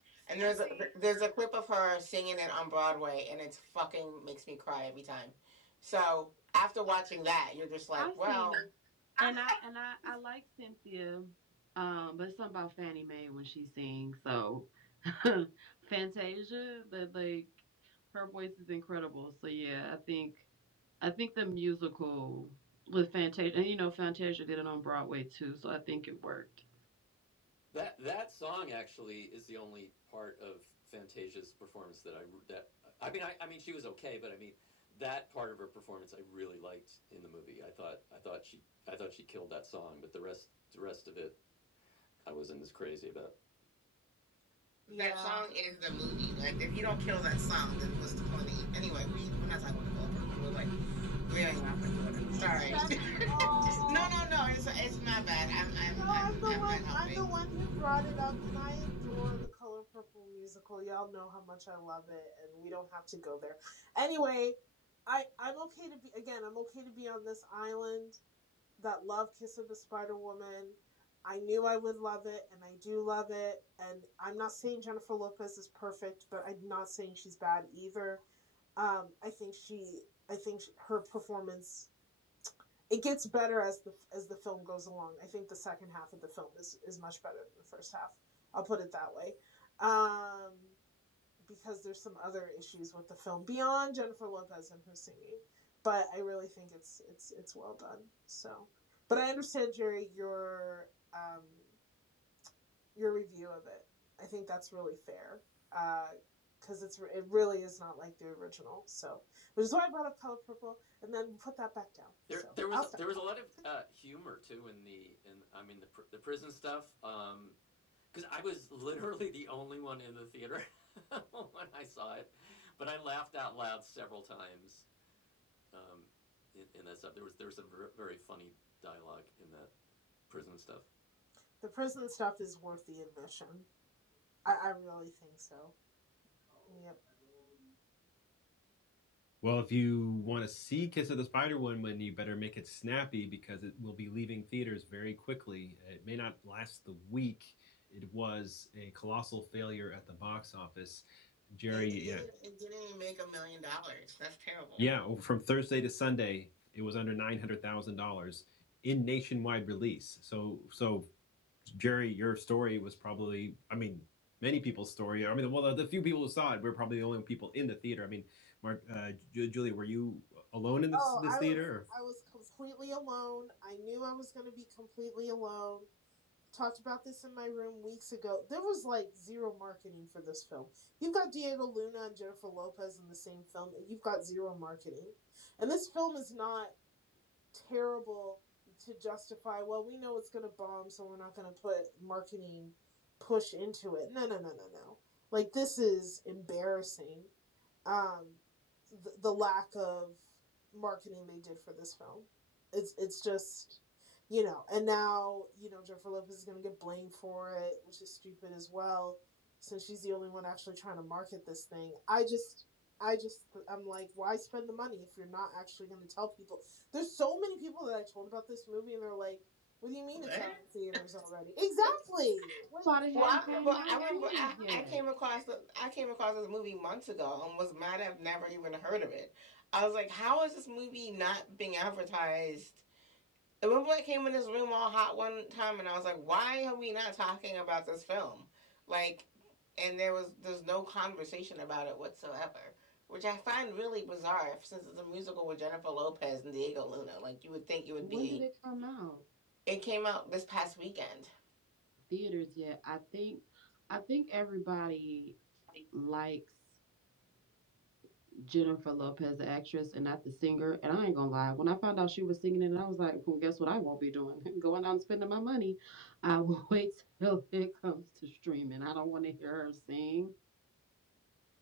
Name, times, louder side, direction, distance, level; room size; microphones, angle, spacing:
voice 1, 0.1-6.3 6.5-8.6 9.2-9.6 44.9-57.2 151.7-154.8 220.1-220.6 220.9-221.0 222.5-222.6 223.1-232.7 233.6-239.1 239.8-242.7 243.1-248.4 249.7-251.4 255.7-255.8, right 2 dB, 35° right, 0.9 m, -37 dB
voice 2, 8.0-8.6 9.2-11.3 11.8-14.6 15.0-17.4 18.1-20.3 21.0-22.5 22.9-26.4 222.8-224.9 248.0-249.2 252.1-253.4 253.9-255.3 255.9-256.4 258.3-266.9 267.2-270.3, right 4 dB, 60° right, 0.5 m, -36 dB
voice 3, 27.7-32.7 33.0-40.5 40.7-41.3 41.9-43.3 112.3-117.5 118.1-124.8 125.7-126.1 126.5-128.6 128.8-129.7 130.3-130.8, left 3 dB, 25° left, 0.9 m, -46 dB
voice 4, 44.9-45.4 52.2-52.3 52.7-54.1 56.0-64.5 65.1-68.1 68.8-70.7 71.2-78.2 78.8-80.0 80.3-81.8 82.9-83.8 84.1-86.1 86.3-87.4 87.7-88.1 88.5-90.7 91.5-95.4 95.8-98.7 99.1-100.8 101.1-101.5 103.0-103.8 104.2-105.4 105.7-106.2 106.6-110.7 111.0-112.1 112.7-112.8 131.7-133.6 134.4-135.7 136.5-136.9 137.6-137.7 170.9-171.6 171.9-175.9 176.5-186.7 187.5-188.3 188.8-192.7 193.2-194.9 195.3-197.3 197.8-198.3 198.9-200.1 200.7-202.2 202.7-203.8 204.0-209.1 209.6-212.5 213.0-219.4 219.8-222.9, left 1 dB, 15° right, 0.5 m, -39 dB
sound 1, 45.9-59.5, right 1 dB, 85° right, 0.8 m, -38 dB
voice 5, 139.4-147.5 147.9-151.3 151.6-152.2 154.8-156.5 156.7-158.4 158.8-161.0 161.7-164.0 164.4-168.2 168.6-171.8, left 4 dB, 45° left, 0.4 m, -37 dB
2.6 x 2.0 x 2.7 m
head